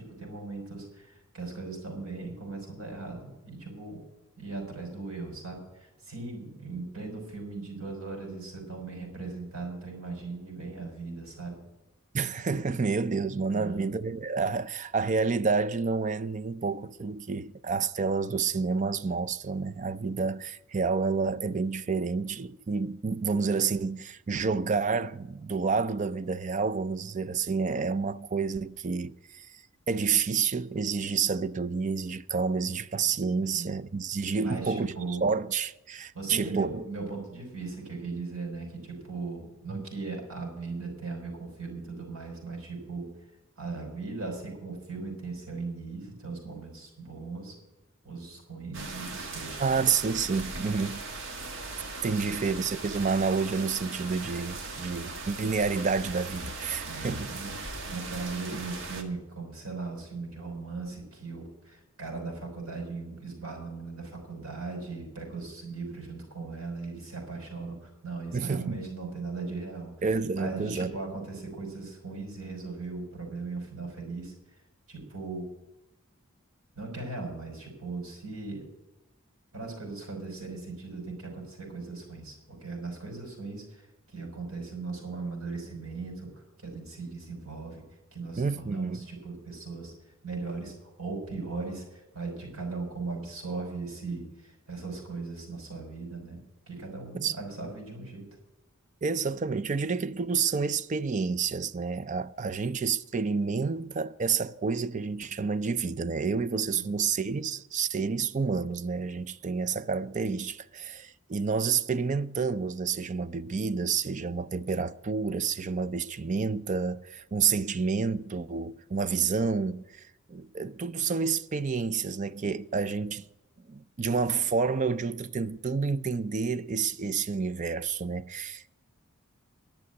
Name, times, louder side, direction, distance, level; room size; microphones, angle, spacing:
voice 1, 0.0-4.0 4.4-11.6 13.5-13.9 33.0-33.1 33.4-33.7 34.4-35.3 36.1-43.1 43.6-47.6 48.0-50.0 50.3-50.8 56.9-69.9 70.4-74.3 74.9-75.5 76.7-78.6 79.5-87.8 88.1-89.9 90.2-96.4 96.7-98.3 106.7-106.9, right 3 dB, 75° right, 5.6 m, -38 dB
voice 2, 12.1-29.6 29.9-36.8 39.7-39.8 49.6-51.0 52.0-57.3 58.5-58.6 68.3-68.8 70.0-70.9 88.4-89.1 97.1-97.4 99.0-123.2 123.7-128.7, right 5 dB, 35° right, 0.4 m, -29 dB
sound 1, 48.7-59.0, right 3 dB, 60° right, 1.7 m, -39 dB
11.5 x 7.1 x 9.2 m
head